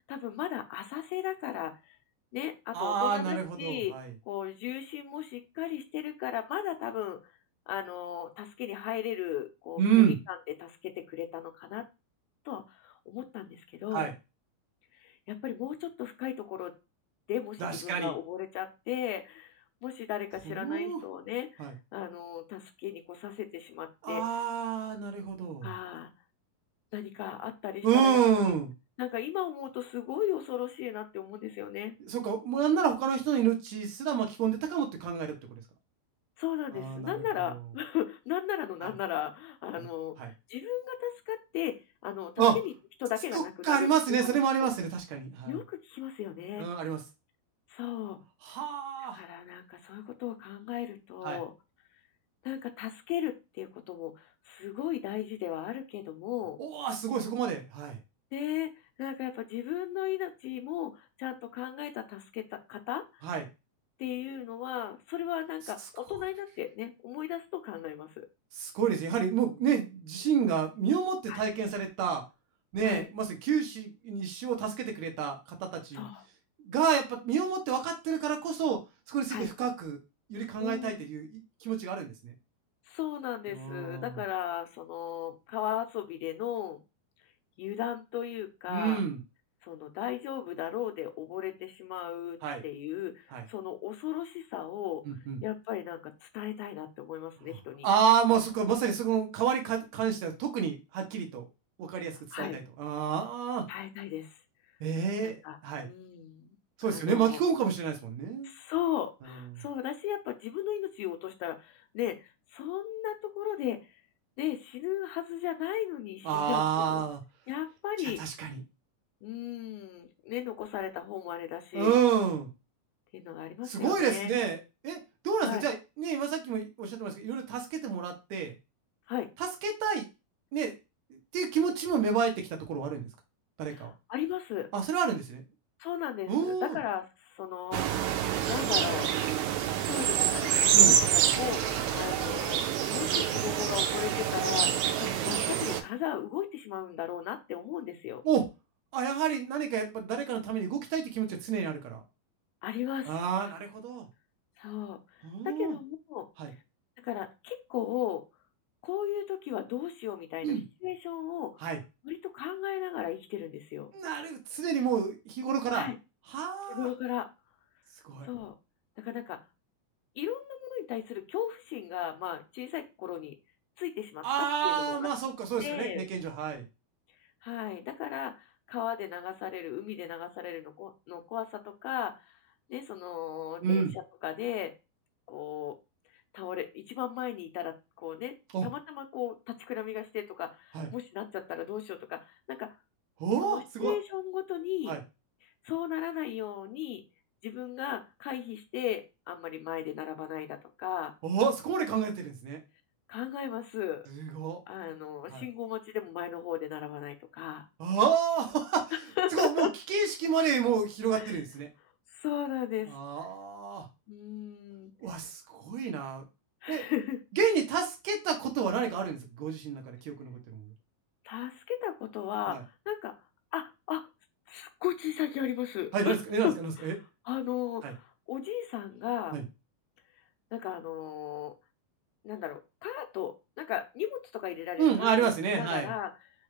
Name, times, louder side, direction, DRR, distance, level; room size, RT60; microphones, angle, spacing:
voice 1, 0.1-1.8 2.3-4.0 4.3-7.2 7.7-11.9 12.5-14.1 15.0-16.7 17.3-24.3 25.6-26.1 26.9-28.2 29.0-32.0 36.4-42.7 43.0-44.7 45.5-46.7 47.7-48.2 49.0-51.5 52.4-56.6 58.3-63.0 64.0-68.3 71.3-71.5 72.8-73.1 75.9-76.2 79.3-79.5 80.6-81.1 82.9-86.8 87.6-89.0 89.6-95.0 95.4-97.9 102.3-102.6 103.7-104.4 105.2-105.6 105.8-106.6 106.9-107.4 108.4-113.8 114.4-117.1 117.5-118.2 119.2-122.0 123.1-124.4 125.4-125.7 129.1-129.3 133.7-134.7 135.8-137.9 138.5-139.1 139.9-148.2 152.6-153.2 154.6-155.0 155.4-156.3 157.0-158.2 158.8-161.5 162.0-163.9 165.7-166.0 166.7-167.3 168.2-168.5 169.0-169.4 170.2-173.4 173.8-175.1 175.6-176.1 177.4-182.3 182.7-184.7 185.3-185.8 186.3-188.4 188.6-192.8 193.4-195.0 195.7-197.0 197.4-201.1 203.1-204.1 204.7-207.7 208.9-209.7 211.1-211.4 212.1-213.0 214.1-214.9 216.6-217.2 221.3-223.1 223.5-224.1 224.5-226.9 227.3-229.4 230.5-231.5 232.2-236.1, left 13 dB, 85° left, 6 dB, 2.5 m, -36 dB
voice 2, 2.7-4.1 9.8-10.2 13.9-14.1 17.6-18.1 20.6-21.0 21.6-21.7 24.0-25.7 27.8-28.7 32.1-35.4 36.7-37.2 40.2-40.3 42.4-42.6 43.3-45.6 46.6-47.0 48.4-49.2 51.2-51.4 56.6-58.0 63.2-63.4 68.6-72.2 72.7-76.0 76.6-78.8 79.1-80.0 80.3-82.3 83.5-84.2 88.7-89.2 92.4-92.6 93.3-93.4 95.1-95.4 97.8-101.4 101.8-103.6 104.8-105.4 105.6-105.9 106.8-108.5 116.2-117.2 118.0-118.6 121.7-122.5 123.7-125.0 125.2-128.5 129.6-130.1 130.5-130.7 131.1-132.3 132.7-133.1 133.6-133.9 134.7-135.4 136.3-136.8 140.7-141.0 148.2-148.4 148.9-152.0 153.1-154.1 155.2-155.7 156.4-156.5 160.4-160.6 161.6-161.8 163.9-165.9 166.3-166.9 168.0-168.3 174.2-176.6 183.6-183.9 188.5-188.7 190.7-190.9 193.2-193.9 194.9-195.0 201.2-202.6 204.1-204.6 205.3-205.4 207.8-208.9 209.3-211.7 212.9-213.9 215.0-216.2 216.7-216.9 217.3-220.6 222.5-222.6 225.9-226.9 227.8-227.9 229.3-229.4 234.8-235.9, right 7 dB, 75° right, 3 dB, 1.6 m, -29 dB
Blackbird possibly, 137.7-145.8, right 9 dB, 90° right, 2.5 m, -27 dB
6.0 x 2.4 x 3.1 m, 0.26 s
omnidirectional pair, 4.3 m